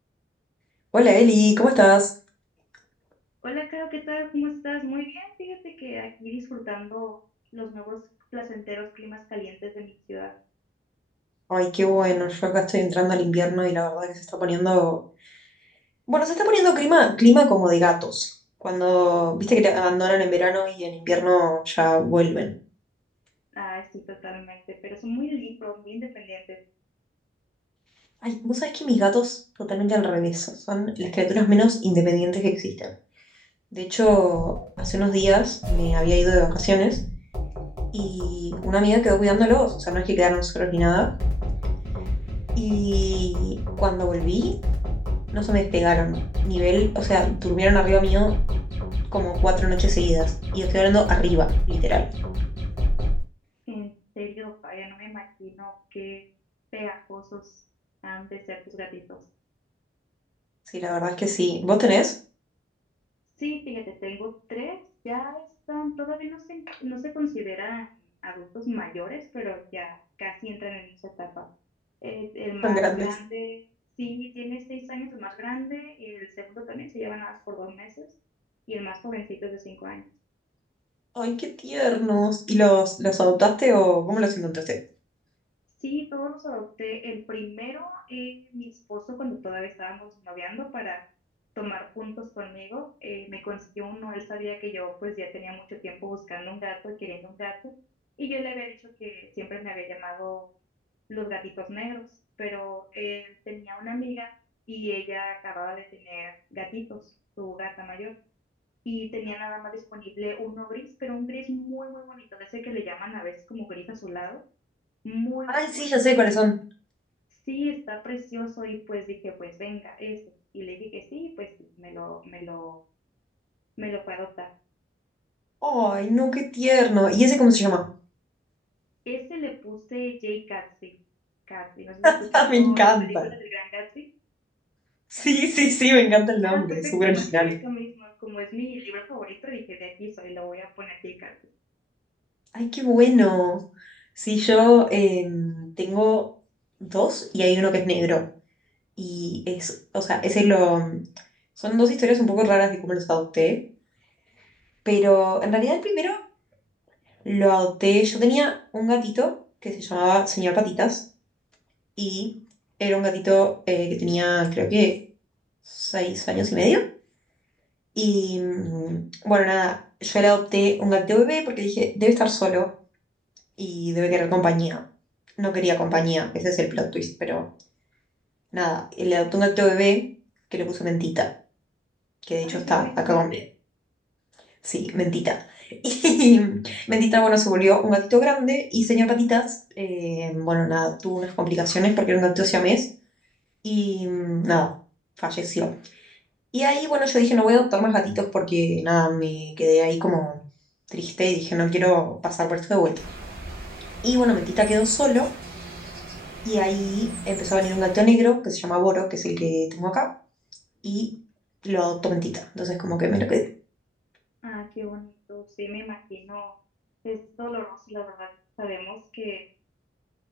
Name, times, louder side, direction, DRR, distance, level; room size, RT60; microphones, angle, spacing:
voice 1, 0.9-2.1 11.5-15.0 16.1-18.3 18.6-22.5 28.2-32.9 33.7-37.0 37.9-41.1 42.6-44.5 45.3-46.2 46.4-48.3 49.1-52.0 60.7-62.1 72.6-73.1 81.2-84.8 115.5-116.5 125.6-127.8 132.0-133.2 135.1-137.5 142.5-143.6 144.2-146.3 146.8-148.2 149.0-151.0 151.6-153.6 154.9-156.2 157.3-159.3 159.6-161.0 162.0-162.4 162.8-164.9 165.7-166.8 168.0-172.7 173.6-174.8 175.4-177.4 178.5-180.0 180.5-181.3 182.3-183.3 184.6-189.5 189.8-192.9 193.6-194.7 195.2-195.7 196.5-200.4 200.9-203.0 204.0-205.3 206.4-210.1 210.8-211.1 211.6-213.4, left 1 dB, 5° left, -1 dB, 0.6 m, -21 dB
voice 2, 3.4-7.2 7.5-8.0 8.3-10.3 23.6-26.6 53.7-56.2 56.7-57.6 58.0-59.0 63.4-64.8 65.0-67.9 68.2-70.9 71.2-71.4 72.0-73.6 74.0-78.1 78.7-80.0 85.8-91.0 91.6-97.5 98.2-98.7 99.0-100.5 101.1-102.0 102.4-104.3 104.7-107.0 107.4-108.1 108.9-114.4 115.0-115.9 117.5-120.2 120.5-121.5 121.8-122.8 123.8-124.5 129.1-130.9 131.5-134.1 136.4-141.3 182.4-183.4 214.4-216.5 217.0-218.3 218.6-219.4, left 2 dB, 45° left, -2 dB, 0.6 m, -35 dB
Phone Call from Space, 34.0-53.2, left 1 dB, 20° right, 1.3 m, -25 dB
Calm countrie, 202.9-208.0, right 2 dB, 60° right, 0.9 m, -37 dB
3.3 x 2.5 x 3.0 m, 0.33 s
head